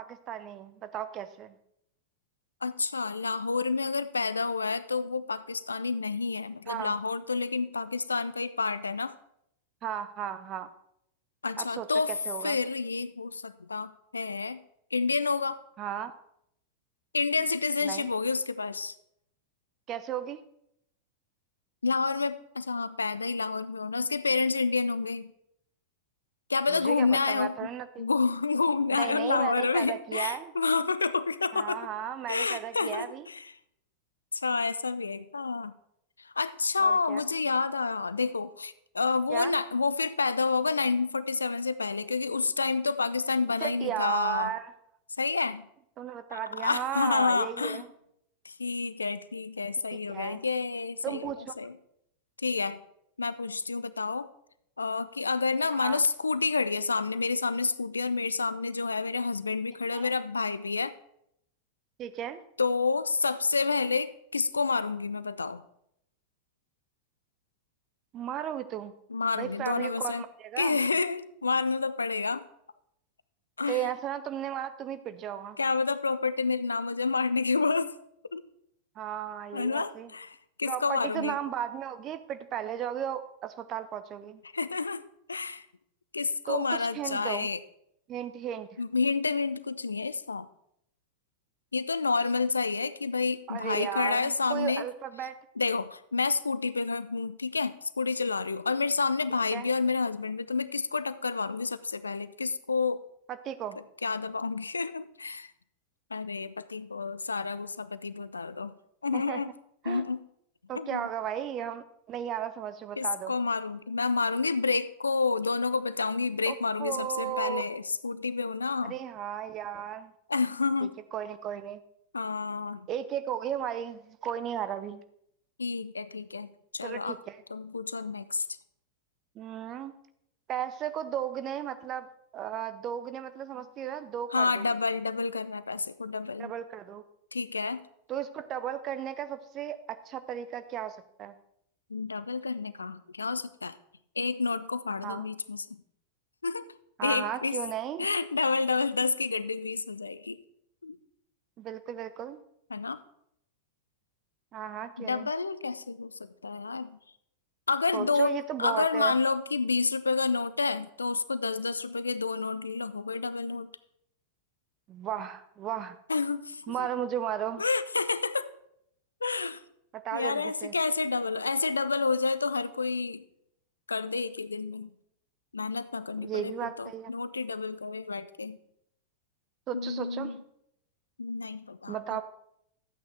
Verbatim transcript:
पाकिस्तानी। बताओ कैसे। अच्छा, लाहौर में अगर पैदा हुआ है तो वो पाकिस्तानी नहीं है? मतलब हाँ लाहौर तो लेकिन पाकिस्तान का ही पार्ट है ना। हाँ हाँ हाँ। अब अच्छा, तो सोचो कैसे होगा। फिर ये हो सकता है इंडियन होगा। हाँ। इंडियन सिटीजनशिप नहीं। होगी उसके पास। कैसे होगी। लाहौर में, अच्छा हाँ, पैदा ही लाहौर में होना, उसके पेरेंट्स इंडियन होंगे। क्या पता मुझे क्या घूमने पता, आए हो। मैं थोड़ी ना थी। घूम घूमने आए नहीं हो नहीं, मैंने ही लाहौर पैदा में। किया है। वहां पे हो गया हाँ हाँ, मैंने पैदा किया है अभी। अच्छा, ऐसा भी है क्या। अच्छा, और क्या। मुझे याद आया, देखो अ, वो क्या। न, वो फिर पैदा हुआ होगा नाइनटीन फोर्टी सेवन से पहले, क्योंकि उस टाइम तो पाकिस्तान बना ही शिट नहीं था। यार, सही है। तुमने बता दिया। हाँ यही है। ठीक है ठीक है, सही ठीक हो गया, है। ये तुम सही हो गया, पूछो। सही। ठीक है, मैं पूछती हूँ, बताओ अ, कि अगर ना मानो हाँ। स्कूटी खड़ी है सामने, मेरे सामने स्कूटी है, और मेरे सामने जो है मेरे हस्बैंड भी ठीक खड़े और है। मेरा भाई भी है, ठीक है। तो सबसे पहले किसको मारूंगी मैं, बताओ। मारोगी तुम। भाई मारूंगी फैमिली दोनों में को से। कौन मारेगा। कि मारना तो पड़ेगा। तो ऐसा ना, तुमने मारा तुम ही पिट जाओ हाँ। क्या बता, प्रॉपर्टी मेरे नाम हो जाए मारने के बाद। हाँ है यही ना। बात सही। किसको प्रॉपर्टी तो मारूंगी। नाम बाद में होगी, पिट पहले जाओगे और अस्पताल पहुंचोगी। किसको तो मारा कुछ हिंट दो। जाए। Hint hint. हिंट विंट कुछ नहीं है इसका। ये तो नॉर्मल सा ही है कि भाई अरे भाई खड़ा यार, है कोई सामने। अल्फाबेट। देखो, मैं स्कूटी पे हूँ, ठीक है, स्कूटी चला रही हूँ, और मेरे सामने ठीक भाई है। भी और मेरे हस्बैंड भी, तो मैं किसको टक्कर मारूंगी सबसे पहले, किसको। पति को। क्या दबाऊंगी। अरे पति को, सारा गुस्सा पति पे उतार दो। तो क्या होगा भाई, हम नहीं आ रहा समझ में, बता दो। किसको मारूंगी, मैं मारूंगी ब्रेक को। दोनों को बचाऊंगी, ब्रेक मारूंगी ओफो। सबसे पहले, स्कूटी पे हूं ना। अरे हाँ यार। ठीक है, कोई नहीं कोई नहीं। हाँ। एक एक हो गई हमारी। कोई नहीं हारा अभी। ठीक है ठीक है, चलो चलो ठीक है। अब तुम पूछो नेक्स्ट। हम्म। पैसे को दोगुने मतलब अ, दोगुने मतलब समझती हो ना, दो कर हाँ, दो। डबल डबल करना है पैसे को, डबल। डबल कर दो। ठीक है। तो इसको डबल करने का सबसे अच्छा तरीका क्या हो सकता है। डबल करने का क्या हो सकता है, एक नोट को फाड़ दो हाँ बीच में से। हाँ एक हाँ, पीस। क्यों नहीं। डबल डबल दस की गड्डी बीस हो जाएगी। बिल्कुल बिल्कुल। है ना। हाँ हाँ, क्यों नहीं। डबल कैसे हो सकता है यार। अगर दो, सोचो, ये तो बहुत अगर है। मान लो कि बीस रुपए का नोट है, तो उसको दस दस रुपए के दो नोट ले लो, हो गए डबल नोट। वाह वाह। मारो मुझे मारो। बताओ यार जल्दी ऐसे से। कैसे डबल, ऐसे डबल हो जाए तो हर कोई कर दे एक ही दिन में। मेहनत ना करनी ये पड़े भी फिर बात तो। सही है। नोट ही डबल करे बैठ के। सोचो सोचो। हम्म, नहीं पता। बताओ।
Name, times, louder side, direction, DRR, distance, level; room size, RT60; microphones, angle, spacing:
voice 1, 0.0-1.5 6.7-7.0 9.8-10.7 11.6-12.6 15.8-16.1 17.8-18.1 19.9-20.4 26.7-28.1 29.0-30.5 31.5-33.3 36.8-37.2 39.3-39.6 43.6-44.7 46.0-47.9 50.1-50.4 51.0-51.4 55.7-56.0 59.9-60.1 62.0-62.4 68.1-68.9 69.3-70.8 73.7-75.6 79.0-80.1 80.7-84.4 86.5-87.5 88.1-88.7 93.5-95.4 99.5-99.7 103.3-103.8 109.1-109.4 109.8-110.0 110.7-113.3 116.5-117.6 118.8-120.1 120.8-121.8 122.9-125.0 126.8-127.4 129.4-130.0 130.5-134.7 136.4-137.0 138.1-141.3 145.0-145.3 147.0-148.1 151.6-152.4 154.5-155.3 157.9-159.2 164.9-166.0 166.7-167.6 169.9-170.7 176.2-177.1 179.7-180.3 181.9-182.2, right 10 dB, 35° right, 12 dB, 0.7 m, -35 dB
voice 2, 2.6-9.1 11.4-12.1 12.4-14.6 14.9-15.6 17.1-18.9 21.8-25.3 26.5-27.7 28.0-31.8 32.3-33.5 34.3-35.7 36.2-44.5 45.2-45.7 46.3-47.8 48.4-51.8 52.4-52.8 53.2-54.3 54.8-60.9 62.6-65.6 69.1-70.2 70.6-72.4 73.6-73.9 75.6-77.9 78.3-78.4 79.5-81.4 84.5-85.0 85.3-85.7 86.1-87.6 88.8-90.5 91.7-94.8 95.6-103.0 104.0-105.5 106.1-108.7 109.0-109.5 109.9-110.2 110.8-111.1 113.0-119.0 120.3-121.0 122.1-122.9 125.6-127.2 127.5-128.5 134.3-136.5 137.3-137.8 141.9-143.8 144.2-145.8 146.4-146.7 147.0-147.6 148.0-150.4 150.8-151.0 152.7-153.0 155.0-157.0 157.7-163.7 166.1-166.9 167.6-168.5 169.2-169.6 170.1-173.2 173.9-174.9 175.5-178.6 179.7-180.4 181.2-182.2, left 4 dB, 75° left, 16 dB, 0.4 m, -29 dB
12.5 x 8.6 x 3.4 m, 0.74 s
figure-of-eight pair, 90°, 0 cm